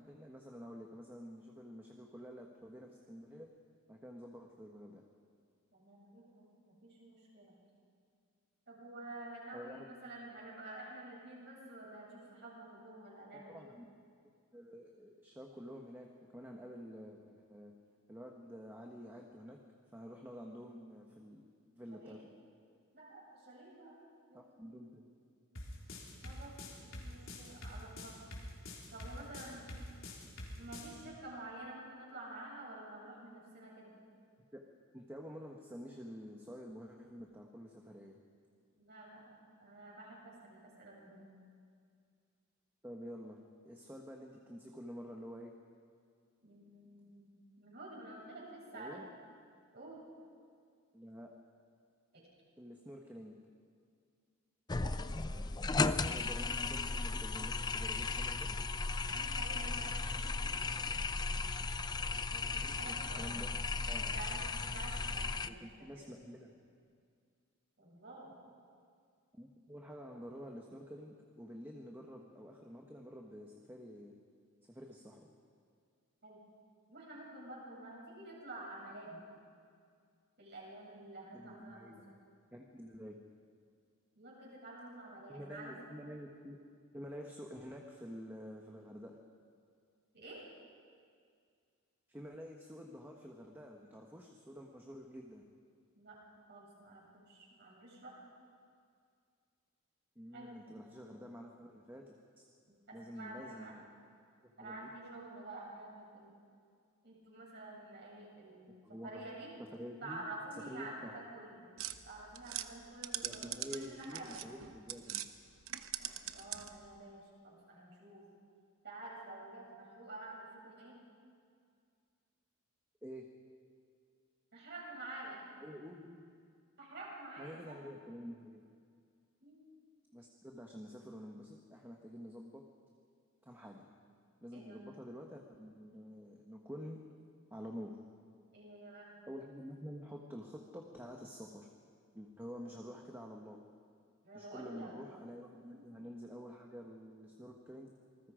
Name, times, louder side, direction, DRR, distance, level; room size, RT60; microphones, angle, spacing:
voice 1, 0.0-3.5 3.9-5.0 9.5-9.9 13.3-13.8 14.5-16.1 16.3-17.7 18.1-19.6 19.9-22.2 24.3-25.1 34.5-34.6 34.9-38.2 42.8-43.4 43.6-45.5 48.7-49.1 50.9-51.3 52.6-53.4 55.9-58.6 62.5-63.5 63.8-64.2 65.5-66.5 69.3-74.2 74.7-75.3 81.3-82.0 82.5-83.2 85.3-86.6 86.9-89.2 92.1-95.5 100.1-102.4 102.9-103.8 104.4-104.8 108.8-109.2 109.6-110.2 110.6-111.1 113.2-115.3 123.0-123.3 125.6-126.2 127.4-128.6 130.1-132.6 133.4-133.8 134.4-137.0 137.5-138.0 139.3-141.7 142.1-143.6 144.3-147.9, equal, 10° right, 1 dB, 1.3 m, -49 dB
voice 2, 5.7-7.5 8.7-13.7 21.9-22.2 22.9-24.0 24.3-24.8 25.5-25.6 26.2-28.2 28.9-29.7 30.5-33.9 38.8-41.3 46.4-47.3 47.6-49.0 49.7-50.0 52.1-52.3 54.8-55.6 59.1-59.9 62.3-63.3 64.1-65.7 65.9-66.1 67.8-68.4 76.2-76.4 76.9-79.2 80.4-82.1 84.2-85.8 90.1-90.4 95.9-96.2 96.5-98.1 100.3-100.5 102.7-103.7 104.6-106.3 107.0-109.5 110.0-111.7 112.0-114.4 116.0-118.2 118.8-121.0 124.5-125.4 126.8-127.9 129.4-129.6 133.6-133.8 134.5-134.9 138.5-139.2 144.2-145.0 145.7-145.9, right 2 dB, 50° right, -4 dB, 7.9 m, -50 dB
sound 1, 25.6-30.9, left 2 dB, 60° left, 3.8 m, -47 dB
sound 2, 54.7-65.5, left 3 dB, 20° left, 0.4 m, -36 dB
sound 3, 111.8-115.3 115.6-116.9, right 11 dB, 65° right, 0.9 m, -42 dB
27.0 x 20.0 x 5.1 m, 2.2 s
head